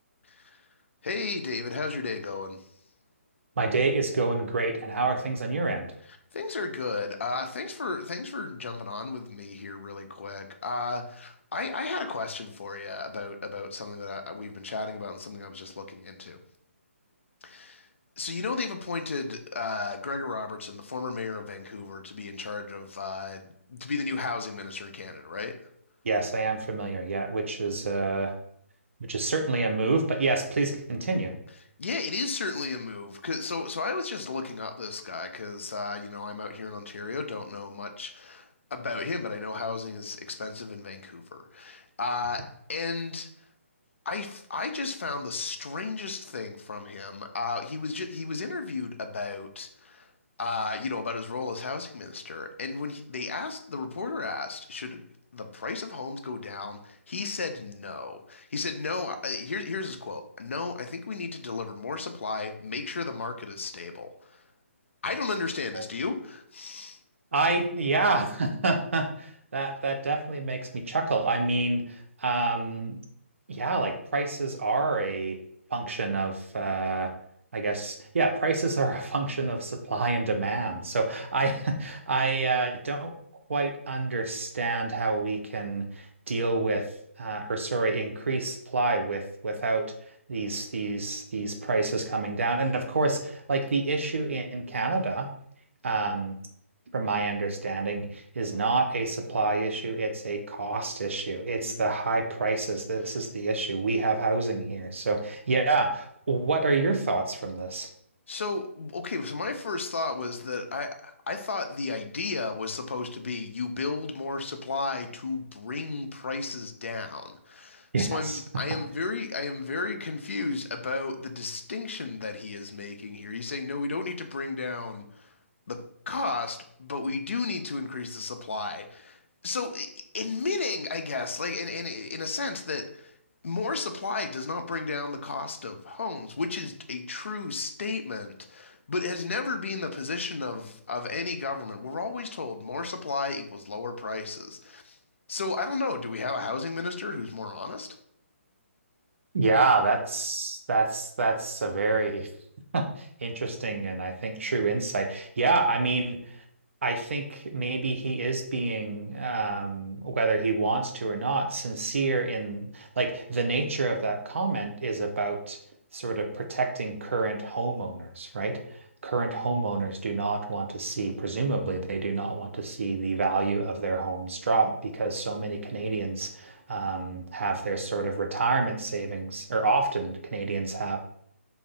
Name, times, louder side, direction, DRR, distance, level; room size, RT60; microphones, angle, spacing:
voice 1, 0.3-0.6 1.0-2.6 6.3-16.4 17.4-17.9 18.2-25.5 31.8-42.4 42.7-43.3 44.1-50.1 50.4-55.0 55.3-64.4 65.0-67.0 101.6-101.8 108.3-125.3 125.7-125.8 126.1-129.9 130.1-133.1 133.4-145.0 145.3-147.9, left 4 dB, 65° left, 7 dB, 0.4 m, -33 dB
voice 2, 3.6-5.9 26.0-28.3 29.1-31.4 65.7-65.8 67.3-73.0 73.5-75.4 75.7-77.1 77.5-83.1 83.5-86.9 87.2-89.9 90.3-95.3 95.8-96.4 96.9-107.9 117.9-118.4 149.3-152.3 152.7-156.2 156.8-165.6 165.9-168.6 169.0-181.0, right 3 dB, 65° right, 4 dB, 0.5 m, -28 dB
2.4 x 2.0 x 3.5 m, 0.69 s
figure-of-eight pair, 140°, 7 cm